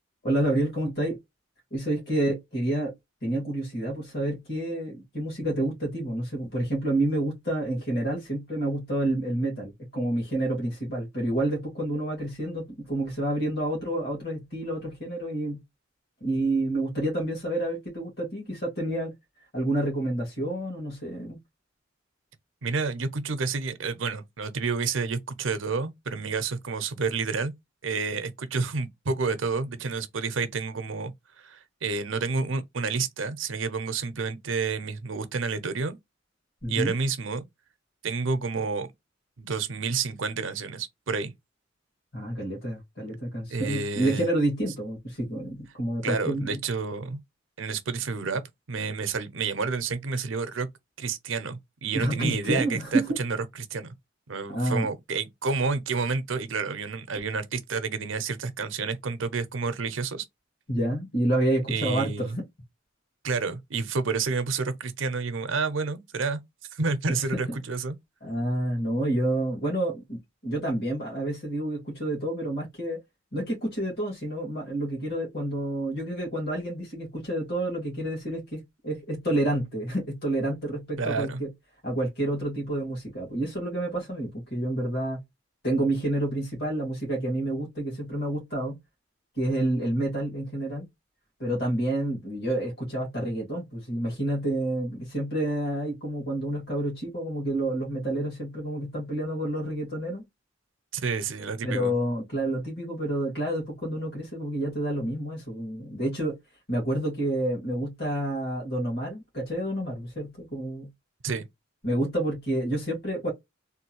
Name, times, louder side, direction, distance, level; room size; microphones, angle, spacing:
voice 1, 0.2-1.2 1.7-2.9 3.2-15.6 16.2-19.1 19.5-21.4 36.6-36.9 42.1-46.6 51.9-53.2 54.5-54.9 60.7-62.4 68.2-73.0 73.3-81.5 81.8-85.2 85.6-88.8 89.4-90.9 91.4-100.2 101.6-106.4 106.7-110.9 111.8-113.3, right 1 dB, 55° left, 2.0 m, -29 dB
voice 2, 22.6-27.5 27.8-36.0 36.7-37.4 38.0-38.9 39.4-41.3 43.5-44.2 46.0-47.2 47.6-48.4 48.7-50.7 51.0-53.9 54.3-60.3 61.7-62.4 63.2-66.4 66.7-67.9 81.0-81.4 100.9-101.9 111.2-111.5, right 4 dB, 70° right, 0.6 m, -29 dB
3.5 x 2.7 x 2.9 m
head